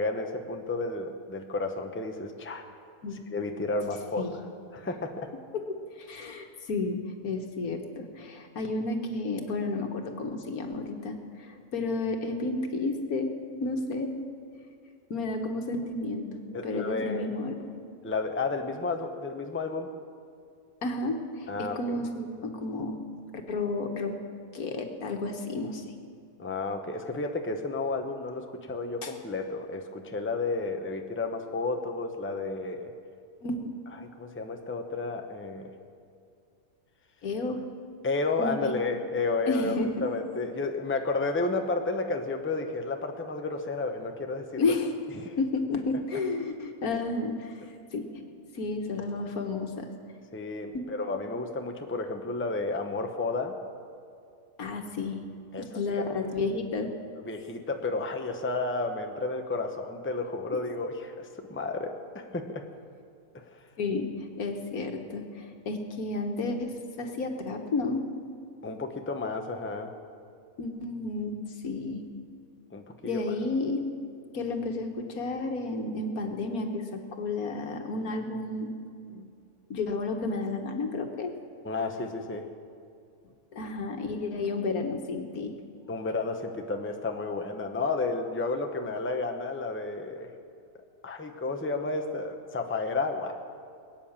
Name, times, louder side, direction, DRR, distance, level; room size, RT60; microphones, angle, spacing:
voice 1, 0.0-2.6 3.3-4.3 4.7-5.3 16.5-17.3 18.0-19.9 21.5-22.0 26.4-32.9 33.9-35.7 38.0-39.8 40.0-44.7 45.2-45.4 50.3-53.6 55.5-56.3 57.2-62.6 63.3-63.4 68.6-69.9 72.7-73.3 81.6-82.4 85.9-90.3 91.0-93.3, left 3 dB, 10° left, 4 dB, 0.8 m, -32 dB
voice 2, 6.0-13.3 13.6-14.2 15.1-17.7 20.8-23.0 23.5-24.2 24.5-25.9 29.0-29.1 33.4-33.7 37.2-37.6 38.4-38.7 39.5-40.1 44.6-44.9 45.4-47.5 47.9-48.1 48.5-49.9 54.6-55.2 55.6-56.9 63.8-64.1 64.4-68.1 70.6-71.4 71.6-72.0 73.0-73.8 74.3-78.7 79.1-79.3 79.7-81.3 83.5-85.5, left 3 dB, 75° left, 4 dB, 1.8 m, -31 dB
21.5 x 9.2 x 7.3 m, 2.3 s
omnidirectional pair, 1.6 m